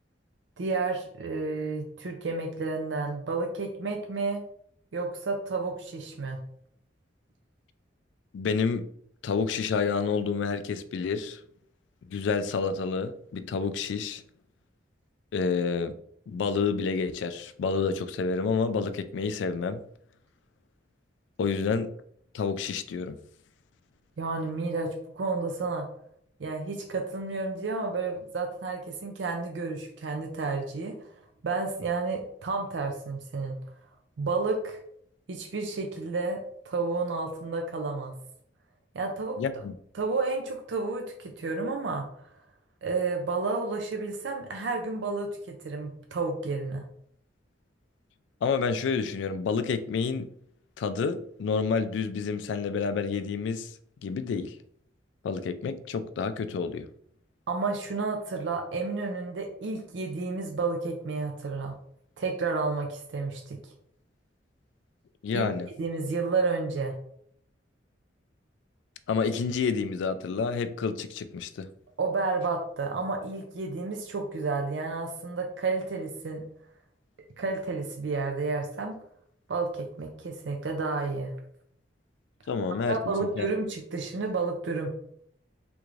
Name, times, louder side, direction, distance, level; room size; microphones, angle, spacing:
voice 1, 0.6-4.4 4.9-6.4 24.2-25.9 26.4-30.9 31.4-33.6 34.2-34.8 35.3-36.4 36.6-38.1 38.9-39.4 40.0-42.3 42.8-46.8 57.5-61.8 62.2-63.6 65.3-65.5 65.8-67.0 72.0-76.4 77.4-78.9 79.5-81.3 82.9-84.9, right 3 dB, 75° right, 0.5 m, -31 dB
voice 2, 8.3-8.9 9.2-11.4 12.1-14.2 15.3-15.9 16.3-19.8 21.4-21.9 22.3-23.2 39.4-39.7 48.4-50.3 50.8-53.7 54.0-54.5 55.2-56.9 65.2-65.7 69.1-71.7 82.5-83.0 83.3-83.5, left 5 dB, 75° left, 0.3 m, -29 dB
3.5 x 2.5 x 3.1 m
head